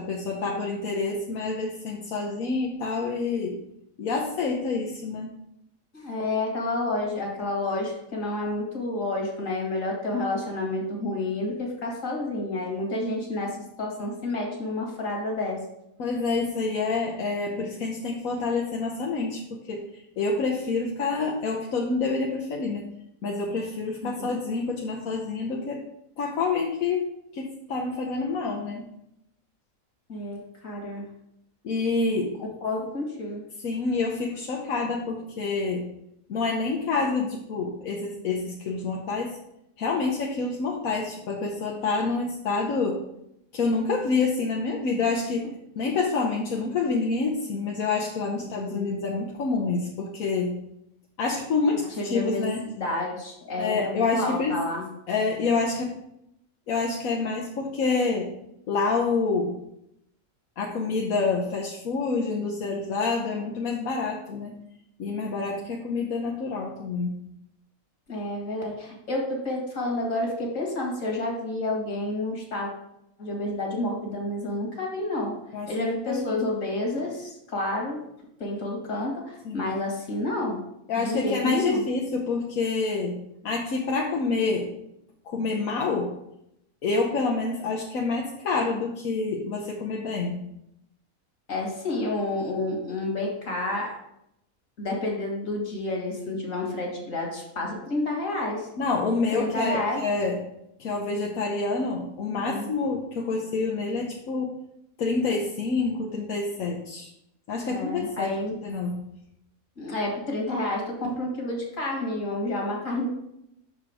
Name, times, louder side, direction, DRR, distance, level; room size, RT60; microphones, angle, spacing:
voice 1, 0.0-3.6 4.0-5.3 16.0-22.8 23.2-25.8 26.2-27.0 27.3-28.9 31.6-32.4 33.6-35.8 36.3-39.4 39.8-43.0 43.5-45.5 45.8-50.5 51.2-52.6 53.6-54.6 55.1-55.9 56.7-58.3 58.7-59.5 60.6-64.5 65.0-67.2 75.5-76.4 79.4-79.7 80.9-83.2 83.4-84.7 85.3-86.1 86.8-90.4 98.8-100.4 100.8-104.5 105.0-107.1 107.5-108.3 108.6-109.0, left 4 dB, 85° left, -1 dB, 1.3 m, -27 dB
voice 2, 5.9-15.6 24.0-24.3 30.1-31.1 32.4-33.4 48.5-48.9 52.0-54.9 68.1-72.7 73.2-75.3 75.7-78.0 78.4-80.6 81.0-81.8 91.5-93.9 94.8-98.7 99.3-100.0 102.3-102.7 107.6-108.6 109.8-113.1, left 2 dB, 70° left, 0 dB, 2.3 m, -30 dB
6.1 x 5.1 x 6.2 m, 0.81 s
omnidirectional pair, 1.4 m